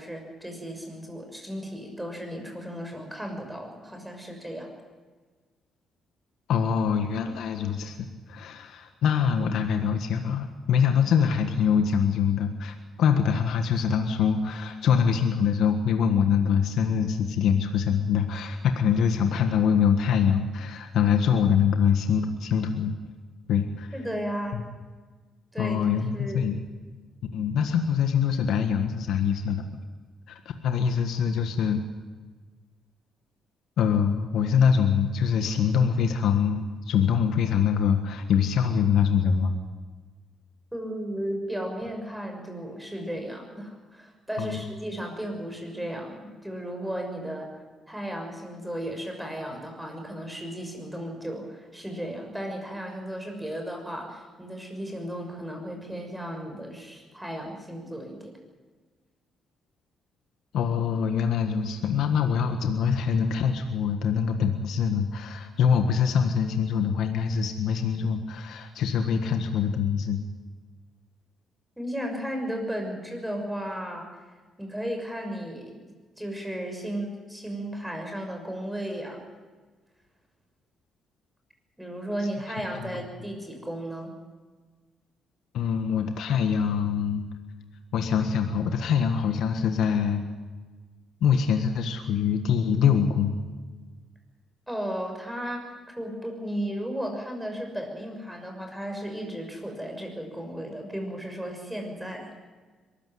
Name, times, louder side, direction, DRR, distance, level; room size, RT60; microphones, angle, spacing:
voice 1, 0.0-4.7 23.9-24.6 25.5-25.8 26.1-26.5 40.7-47.5 47.9-58.3 71.8-74.1 74.6-75.8 76.2-79.2 81.8-84.1 94.7-102.3, equal, 5° right, 3 dB, 6.3 m, -35 dB
voice 2, 6.5-22.9 23.5-23.9 24.5-24.6 25.6-26.6 27.3-29.6 30.3-31.8 33.8-39.5 44.4-44.6 60.5-70.2 82.8-83.0 85.5-87.2 87.9-90.3 91.2-93.4, left 7 dB, 75° left, 6 dB, 1.6 m, -24 dB
22.5 x 14.5 x 9.4 m, 1.4 s
cardioid pair, 90°, 0 cm